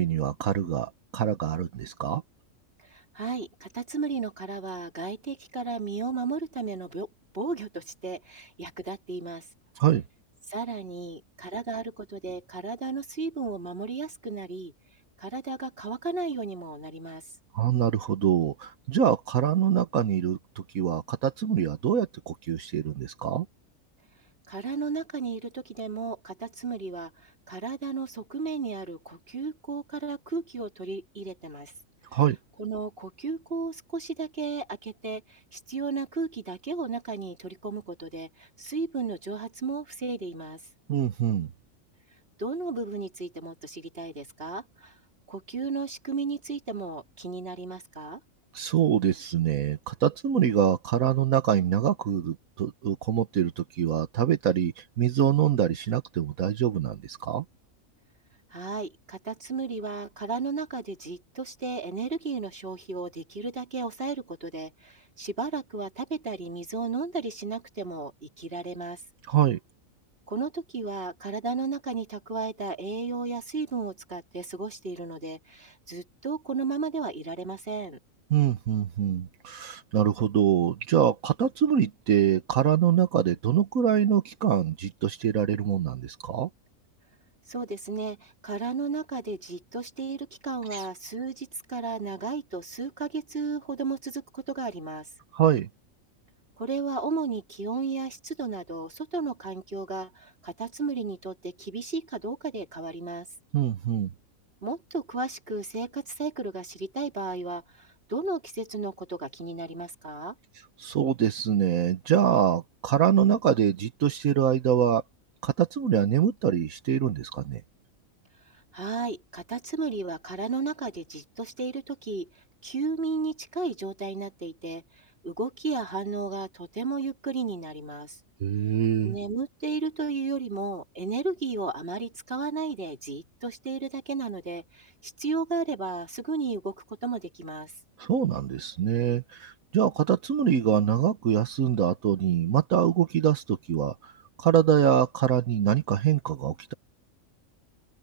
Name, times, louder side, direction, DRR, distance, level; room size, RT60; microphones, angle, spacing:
voice 1, 0.0-2.2 9.8-10.0 17.5-23.5 32.1-32.4 40.9-41.5 48.5-57.4 69.3-69.6 78.3-86.5 90.7-90.9 95.3-95.7 103.5-104.1 110.8-115.0 115.4-117.6 128.4-129.1 138.0-144.1 144.4-146.7, right 9 dB, 80° right, 1.4 m, -24 dB
voice 2, 2.9-7.1 7.3-9.4 10.5-14.7 15.2-17.2 24.5-27.1 27.5-31.7 32.6-40.6 42.4-44.9 45.3-48.2 58.5-69.0 70.3-78.0 87.5-95.1 96.6-103.3 104.6-110.3 118.7-122.3 122.6-124.8 125.2-128.2 129.0-136.8 137.0-137.7, right 4 dB, 45° right, 3.5 m, -33 dB
open air
omnidirectional pair, 1.4 m